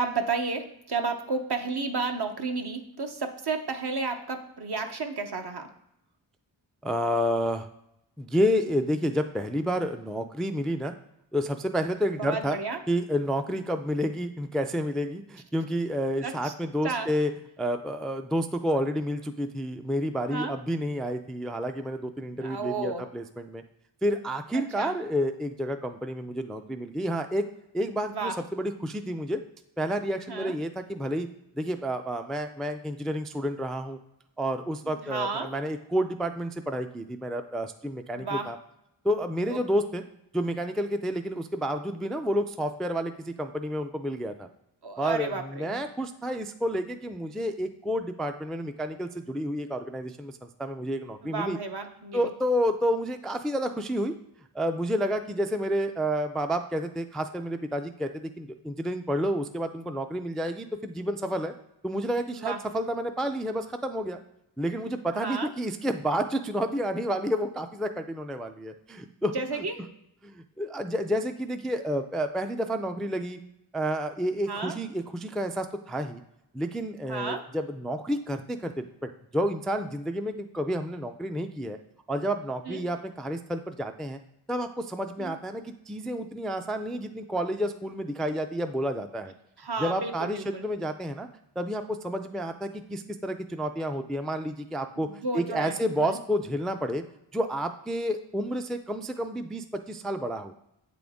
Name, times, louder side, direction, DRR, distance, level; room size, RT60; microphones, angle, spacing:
voice 1, 0.0-5.7 12.2-12.8 16.2-16.5 16.8-17.1 20.3-20.5 22.4-23.1 24.8-24.9 28.0-28.4 30.3-30.5 34.8-35.5 38.1-38.5 39.5-39.6 44.8-45.8 51.2-52.3 62.3-62.6 65.1-65.5 69.3-69.8 74.5-74.8 77.1-77.4 82.7-82.8 85.2-85.3 89.6-90.7 94.9-96.2, right 4 dB, 55° right, 5 dB, 0.8 m, -32 dB
voice 2, 6.8-7.7 8.2-10.9 11.3-12.6 12.9-17.3 17.6-23.6 24.0-27.5 27.7-29.4 29.8-31.3 31.6-34.0 34.4-38.6 39.0-40.0 40.3-44.5 45.0-51.6 52.1-54.1 54.5-61.5 61.8-64.2 64.6-69.6 70.2-73.4 73.7-76.2 76.5-81.8 82.1-84.2 84.5-89.3 89.8-91.3 91.6-95.1 95.3-97.0 97.3-100.5, equal, ahead, 7 dB, 0.3 m, -30 dB
8.3 x 3.9 x 3.5 m, 0.83 s
cardioid pair, 40°, 48 cm